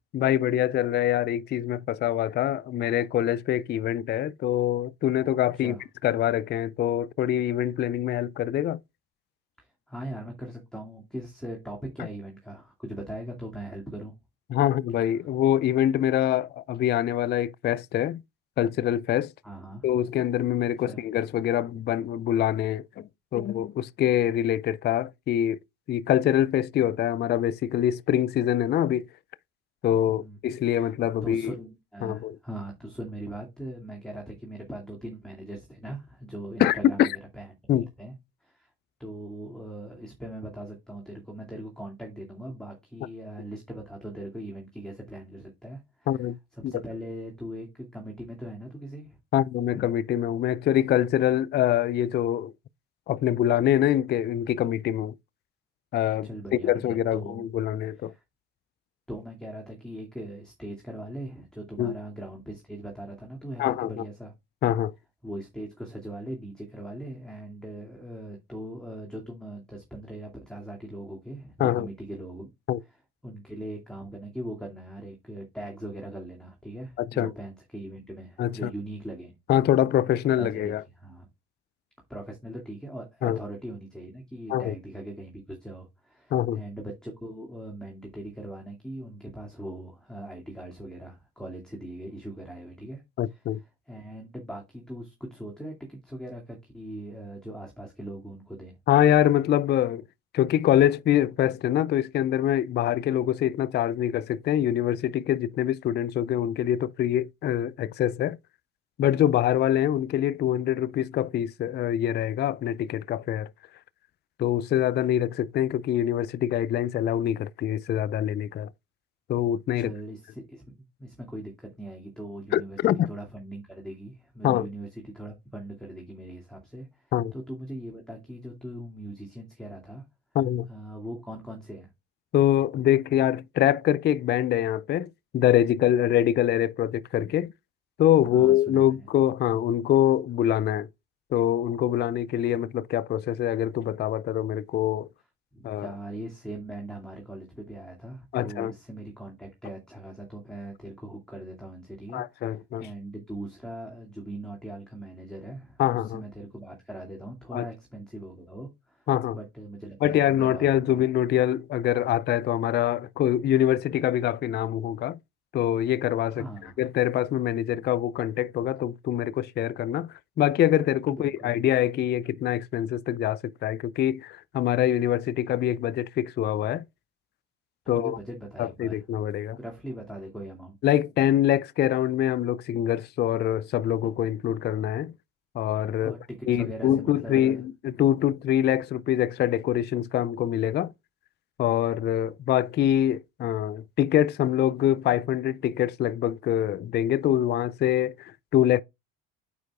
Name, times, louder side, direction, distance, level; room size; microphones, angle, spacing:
voice 1, 0.1-5.8 6.0-8.8 14.5-18.2 18.6-19.3 19.8-25.6 25.9-29.1 29.8-31.5 32.0-32.4 36.6-37.1 37.7-37.9 46.1-46.4 46.6-46.7 49.3-52.5 53.1-55.1 55.9-56.3 56.6-58.1 61.8-61.9 63.6-64.0 64.6-64.9 71.6-71.9 72.7-72.8 77.0-77.3 78.4-78.7 79.5-80.8 83.2-83.4 84.5-84.7 86.3-86.6 93.2-93.6 98.9-100.0 100.3-108.4 109.0-113.5 114.4-118.7 119.3-119.9 122.5-123.1 124.4-124.7 127.1-127.3 130.3-130.7 132.3-137.5 138.0-140.9 141.3-145.1 145.6-145.9 148.3-148.7 152.1-152.9 155.8-156.2 157.5-157.7 159.1-159.4 160.0-165.2 165.5-166.4 166.8-176.8 177.9-178.2 178.6-179.6 180.8-185.1 185.5-186.2 186.5-190.9 191.6-198.8, left 11 dB, 30° left, 0.4 m, -24 dB
voice 2, 9.6-14.1 19.4-19.9 20.8-21.0 30.1-30.4 30.7-30.9 31.2-37.5 38.0-38.1 38.4-38.7 39.0-46.2 46.7-49.2 56.2-57.5 58.0-58.2 59.1-64.3 65.2-72.5 73.2-79.3 80.4-81.3 82.1-93.0 93.3-93.4 93.9-98.8 119.7-122.8 123.1-130.0 130.7-131.9 138.3-139.0 145.5-159.1 159.3-161.0 166.3-166.8 171.1-171.5 177.8-178.9 179.6-180.8 185.9-187.6, right 1 dB, ahead, 2.4 m, -40 dB
9.0 x 6.8 x 2.4 m
hypercardioid pair, 55°, 35 cm